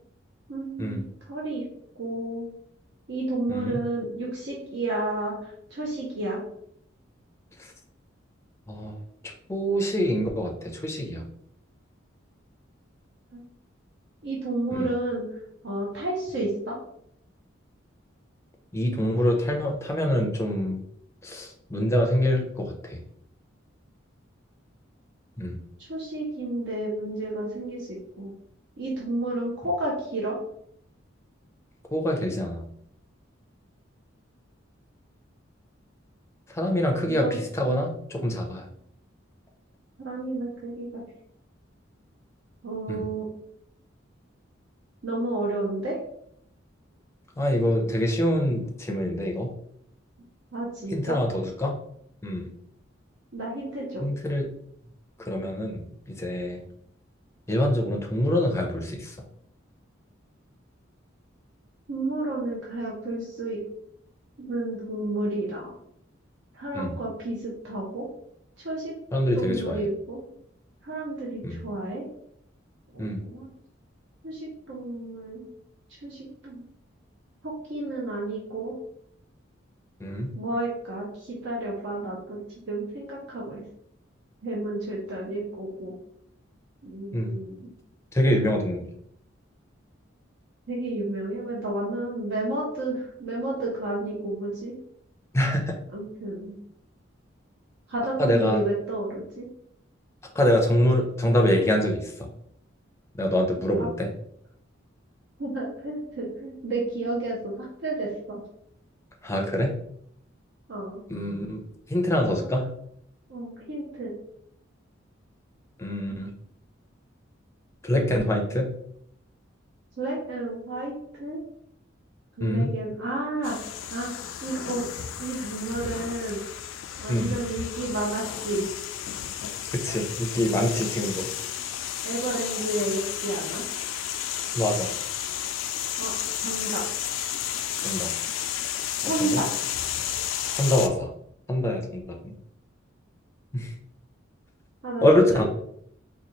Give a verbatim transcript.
음, 털이 있고, 이 음. 동물은 육식이야, 초식이야? 어, 초식인 것 같아. 초식이야. 이 음. 동물은 어, 탈 수 있어? 이 동물을 타면, 타면은 좀 문제가 생길 것 같아. 음. 초식인데 문제가 생길 수 있고. 이 동물은 코가 길어? 코가 길지 않아. 사람이랑 크기가 음, 비슷하거나 조금 작아요. 사람이나 크기가, 음. 어, 너무 어려운데? 아, 이거 되게 쉬운 질문인데, 이거? 아, 힌트 진짜? 하나 더 줄까? 음. 나 힌트 줘. 힌트를, 그러면은, 이제, 일반적으로 동물원은 가야 볼 수 있어. 동물원을 가야 볼 수 있는 동물이라. 음. 사람과 비슷하고, 초식 사람들이 되게 좋아해. 동물이고, 사람들이 음. 좋아해? 음. 어, 초식 동물, 초식 동물. 토끼는 아니고, 음. 뭐 할까? 기다려봐. 나도 지금 생각하고 있어. 뱀은 절대 아닐 거고. 음. 음, 되게 유명한 동물이야. 되게 유명해. 왜 나는 매머드, 매머드가 아니고 뭐지? 아무튼 아까 바다동물이 내가, 왜 떠오르지? 아까 내가 정물, 정답을 얘기한 적이 있어. 내가 너한테 물어볼 아, 때. 내 기억에서 삭제됐어. 아, 그래? 어, 음, 힌트 하나 더 줄까? 어, 힌트. 음, 블랙 앤 화이트? 블랙 앤 화이트? 블랙 음, 앤, 아, 아, 이거, 이 동물은 완전 음, 인기 많았지. 그치. 인기 많지, 지금도. 에버랜드에 있지 않아? 맞아. 어, 정답. 정답. 맞췄네? 정답. 판다 맞아. 판다야, 정답. 아, 나 어렵지 근데 않아.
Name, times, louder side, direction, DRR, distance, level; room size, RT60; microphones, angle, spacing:
voice 1, 0.5-1.6 2.0-2.5 3.1-6.4 13.3-13.4 14.2-15.3 15.6-16.8 25.9-27.9 28.2-28.3 28.8-30.4 37.1-37.3 40.0-41.0 42.6-43.3 45.0-46.0 50.5-51.2 53.3-54.0 61.9-63.6 64.4-65.7 66.5-68.1 68.6-68.9 69.3-70.2 70.8-72.0 72.9-73.5 74.2-75.5 75.9-76.6 77.4-78.7 80.3-82.4 82.7-83.6 84.4-85.9 86.8-87.7 90.7-94.8 95.9-96.6 97.9-99.5 103.8-103.9 105.4-107.5 107.8-108.4 110.7-111.0 112.3-112.6 113.3-114.2 120.0-120.9 121.2-121.4 122.4-123.6 123.9-124.1 124.4-124.8 125.2-126.4 127.0-128.7 132.0-133.6 136.0-136.1 136.4-136.8 139.0-139.5 144.8-145.4, right 2 dB, 65° right, -3 dB, 0.7 m, -31 dB
voice 2, 3.5-3.8 7.6-7.7 8.7-8.9 9.5-11.2 14.7-14.9 18.7-20.8 21.2-23.0 25.4-25.6 31.9-32.6 36.5-38.6 42.9-43.0 47.4-49.5 50.9-51.8 52.2-52.5 54.0-54.5 55.2-56.6 57.5-59.2 66.7-67.0 69.1-69.8 71.4-71.6 73.0-73.2 80.0-80.3 87.1-87.3 88.1-88.8 95.3-95.7 98.2-98.6 100.3-102.3 103.2-104.1 109.2-109.7 111.1-111.6 111.9-112.7 115.8-116.3 117.8-118.7 122.4-122.7 127.1-127.3 129.7-131.3 134.6-134.9 137.8-138.1 139.2-139.4 140.5-141.1 141.5-142.3 143.5-143.7 145.0-145.4, left 1 dB, 15° left, 2 dB, 0.5 m, -25 dB
sound 1, 123.4-140.9, left 10 dB, 75° left, 0.3 m, -32 dB
4.0 x 2.3 x 2.9 m, 0.70 s
head